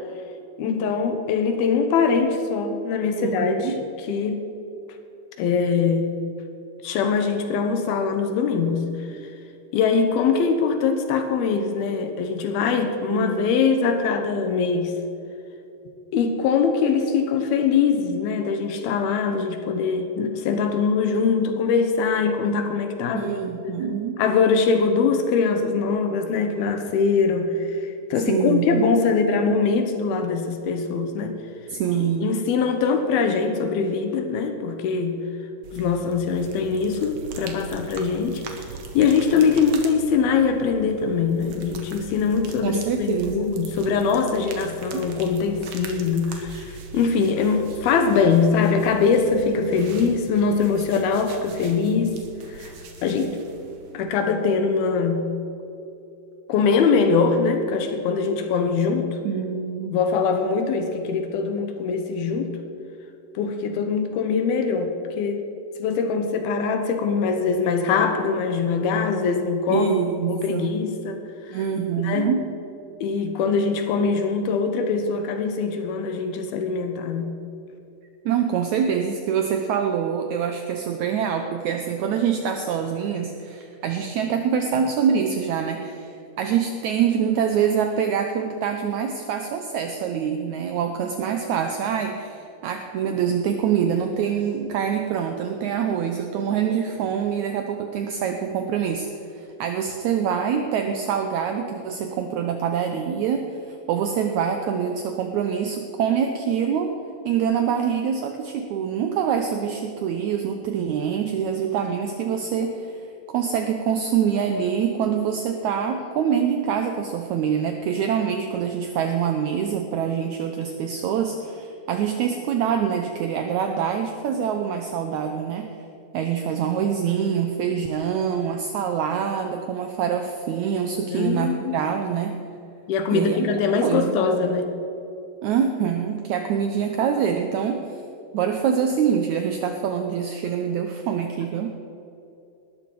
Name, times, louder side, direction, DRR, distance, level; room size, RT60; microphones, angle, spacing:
voice 1, 0.6-4.5 5.4-6.2 6.8-8.9 9.7-14.9 16.1-23.3 23.6-23.8 24.2-31.4 32.0-35.2 35.7-38.6 38.9-52.2 52.5-52.7 53.0-53.4 53.9-55.3 56.5-59.2 59.9-62.5 63.4-65.4 65.8-69.9 70.3-71.2 71.5-71.6 72.0-72.3 73.0-77.3 131.1-131.8 132.9-134.7, left 5 dB, 80° left, 6 dB, 3.0 m, -22 dB
voice 2, 3.1-3.8 13.1-13.5 23.1-24.2 28.3-28.9 31.7-32.4 42.6-43.6 44.9-45.0 59.2-60.0 69.7-70.8 71.5-72.4 78.3-106.9 107.2-113.1 113.3-125.7 126.1-132.4 133.1-133.5 133.8-134.2 135.4-137.8 138.3-141.7, right 7 dB, 75° right, 5 dB, 1.7 m, -25 dB
sound 1, 35.6-54.5, right 4 dB, 55° right, 2.2 m, -40 dB
19.5 x 13.0 x 4.7 m, 2.8 s
omnidirectional pair, 4.3 m